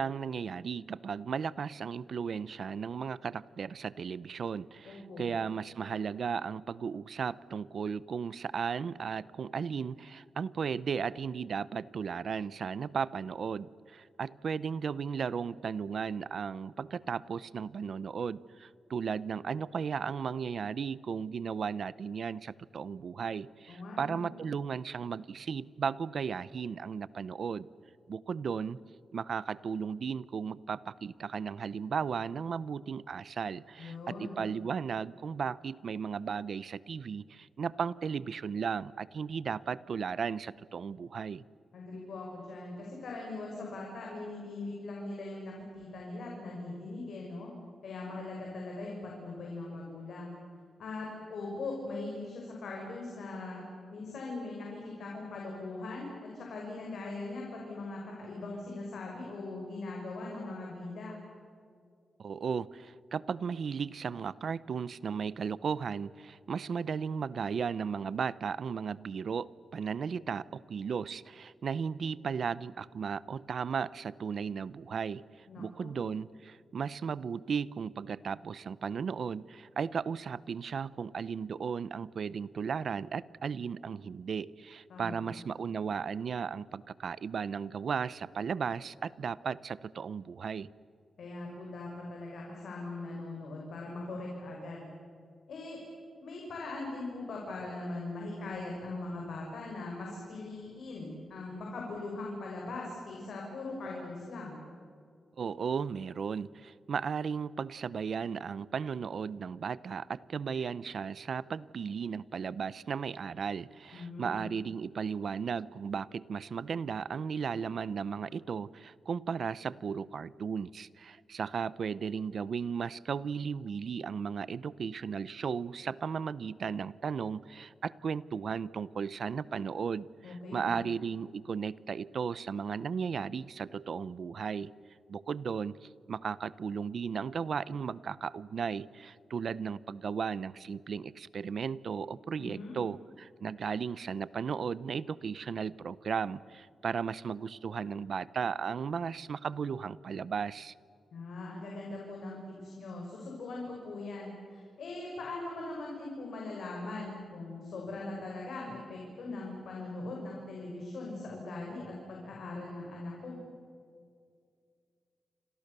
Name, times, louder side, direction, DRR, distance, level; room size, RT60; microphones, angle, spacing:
voice 1, 0.0-27.7 28.1-28.8 29.1-41.4 62.2-90.7 105.4-134.7 135.1-150.7, right 6 dB, 55° right, 19 dB, 0.7 m, -35 dB
voice 2, 4.8-5.3 23.7-24.3 33.8-34.4 41.7-47.5 47.8-50.3 50.8-53.6 53.9-61.2 75.5-75.9 84.9-85.3 91.2-94.9 95.5-95.8 96.2-104.6 113.9-114.5 130.2-130.9 142.4-142.7 151.1-163.4, left 2 dB, 70° left, -1 dB, 5.9 m, -40 dB
29.0 x 26.5 x 6.9 m, 2.3 s
wide cardioid pair, 170°, 0 cm